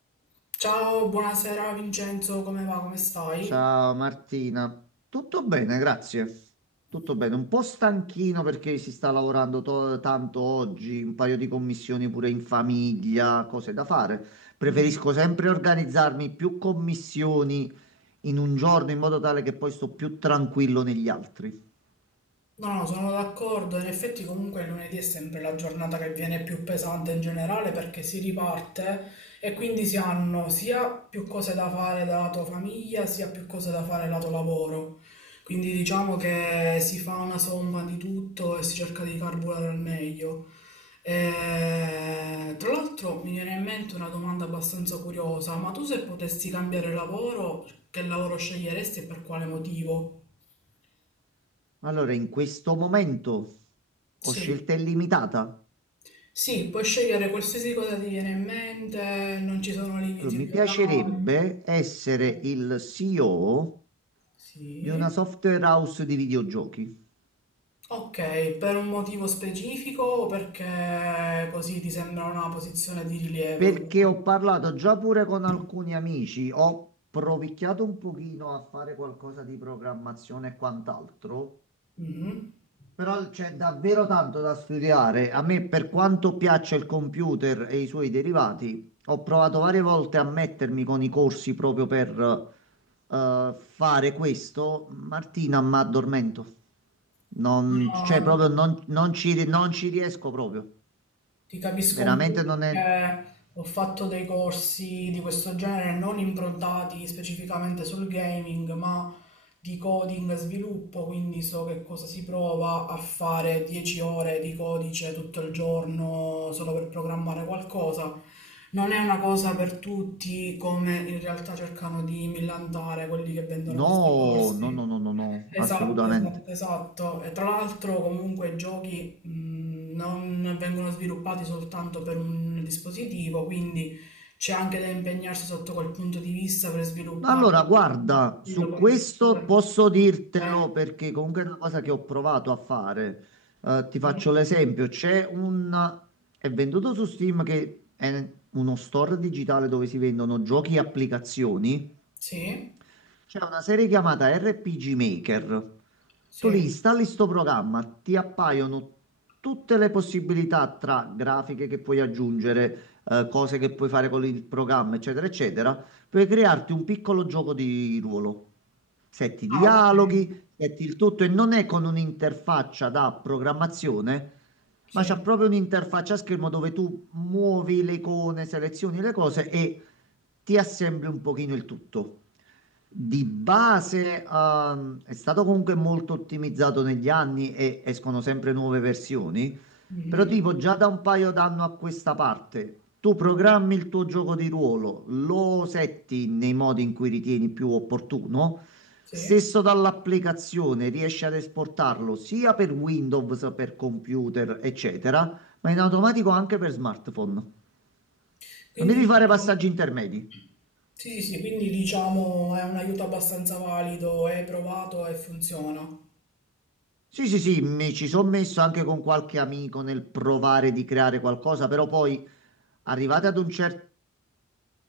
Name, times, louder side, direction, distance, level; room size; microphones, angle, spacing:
voice 1, 0.6-3.6 14.7-15.0 22.6-50.2 54.2-54.6 56.4-61.3 62.3-62.4 64.4-65.0 67.9-74.1 82.0-82.5 97.7-98.4 101.5-102.3 102.7-124.8 125.2-125.3 125.5-137.6 138.0-138.1 138.5-139.5 140.4-140.6 144.0-144.2 152.2-152.7 156.3-156.6 169.5-170.2 174.9-175.2 189.9-190.3 199.1-199.3 208.4-209.5 210.3-210.4 211.0-216.0, equal, 35° left, 5.4 m, -29 dB
voice 2, 3.5-4.7 5.1-6.3 6.9-17.7 18.2-21.5 51.8-53.5 54.2-55.5 60.2-63.7 64.8-66.9 73.6-76.8 77.1-81.5 83.0-88.8 89.1-92.4 93.1-96.5 97.4-100.6 101.9-102.8 123.7-126.3 137.2-143.1 143.6-145.9 146.4-147.7 148.0-148.3 148.5-151.8 153.3-155.6 156.4-158.8 159.4-162.7 163.1-165.8 166.1-168.3 169.1-170.3 170.6-174.2 174.9-179.7 180.5-182.1 182.9-189.5 190.1-192.7 193.0-198.5 199.1-205.3 205.6-207.4 208.8-210.2 217.1-222.2 222.9-223.8, right 3 dB, 75° right, 1.1 m, -24 dB
15.5 x 14.0 x 5.7 m
head